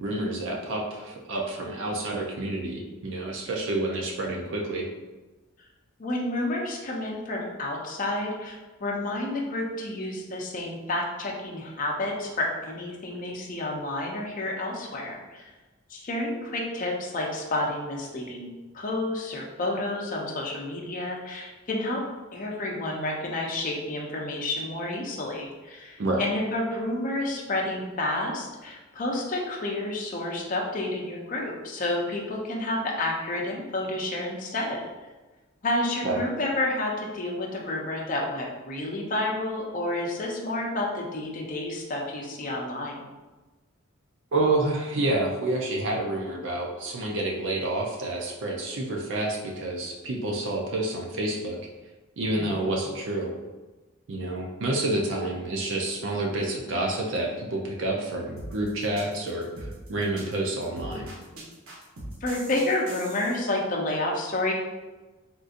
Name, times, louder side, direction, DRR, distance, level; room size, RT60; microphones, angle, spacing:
voice 1, 0.0-4.9 26.0-26.2 36.0-36.2 44.3-51.6 52.2-53.3 54.1-61.1, right 2 dB, 60° right, 0 dB, 0.4 m, -29 dB
voice 2, 6.0-15.5 15.9-18.5 18.7-22.0 22.3-34.8 35.6-43.1 52.2-52.6 62.2-64.5, left 2 dB, 40° left, -1 dB, 0.5 m, -30 dB
sound 1, 58.4-63.4, right 1 dB, 85° right, 0.9 m, -41 dB
3.6 x 2.6 x 2.4 m, 1.2 s
head